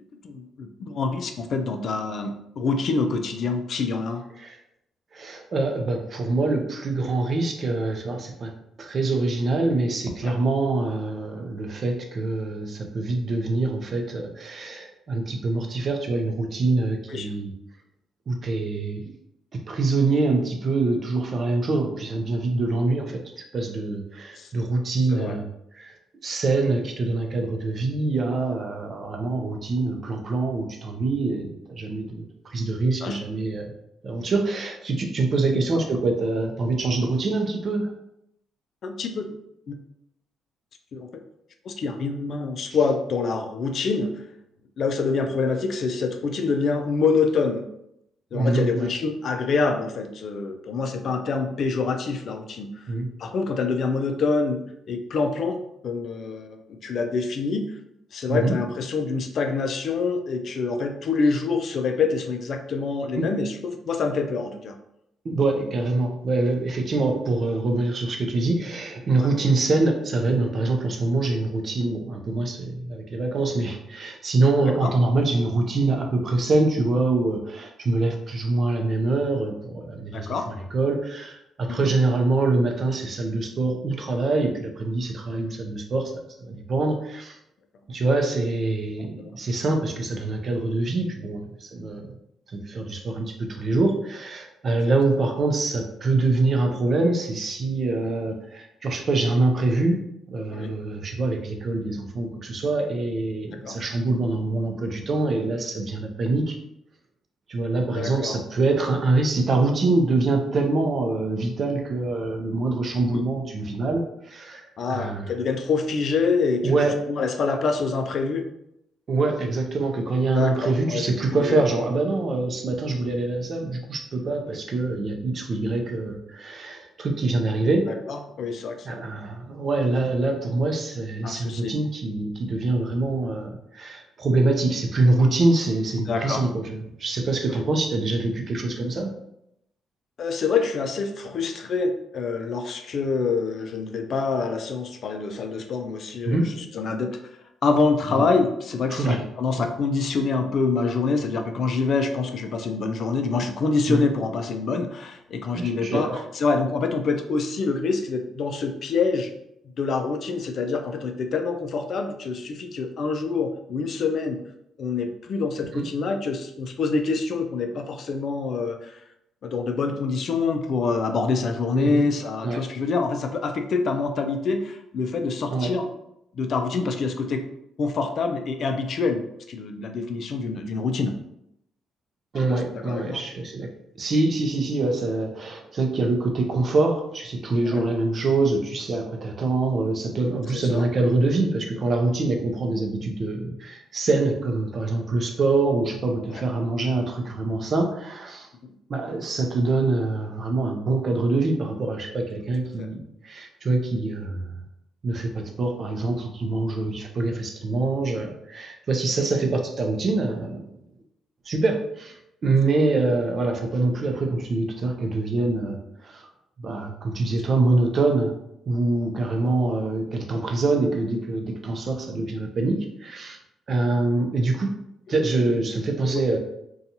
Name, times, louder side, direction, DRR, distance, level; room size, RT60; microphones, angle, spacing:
voice 1, 0.2-4.2 10.2-10.4 17.1-17.3 24.4-24.5 25.1-25.4 33.0-33.2 35.5-35.9 38.8-39.3 39.7-39.8 40.9-41.2 41.6-44.1 44.8-47.6 48.3-52.9 53.2-54.6 54.9-57.6 58.1-64.8 69.2-69.3 74.6-74.9 80.1-80.4 81.7-81.9 89.2-89.3 94.7-94.9 100.5-100.7 103.5-103.8 107.9-108.4 113.1-113.2 114.8-116.8 117.1-118.4 120.3-121.0 121.3-121.7 127.9-129.1 131.2-131.7 136.1-136.5 140.2-147.2 147.6-156.1 156.3-159.3 159.8-164.4 164.8-169.0 169.4-175.9 176.3-177.4 177.8-179.2 179.5-181.1 182.5-183.2 187.6-187.8 190.5-190.9 196.3-196.4 202.8-202.9 219.4-219.5 225.5-225.6 226.0-226.2, left 4 dB, 60° left, 6 dB, 0.3 m, -26 dB
voice 2, 5.1-8.5 8.8-17.5 18.3-19.0 19.5-25.4 25.8-25.9 26.2-33.7 34.0-37.9 48.3-48.9 52.9-53.1 58.3-58.5 63.1-63.2 65.2-87.4 87.9-92.1 92.5-100.0 100.3-106.6 107.5-115.3 116.6-117.0 119.1-127.9 128.8-139.1 146.2-146.5 148.1-148.2 148.9-149.2 153.9-154.0 155.5-156.2 165.7-165.9 171.7-172.1 172.4-172.6 175.5-175.7 182.3-183.7 184.0-198.5 198.9-204.5 205.0-210.6 211.5-215.8 216.0-216.3 216.6-218.3 218.7-223.4 223.7-224.7 225.1-226.4, right 3 dB, 45° right, 3 dB, 0.5 m, -25 dB
2.7 x 2.3 x 2.7 m, 0.80 s
cardioid pair, 90°, 0 cm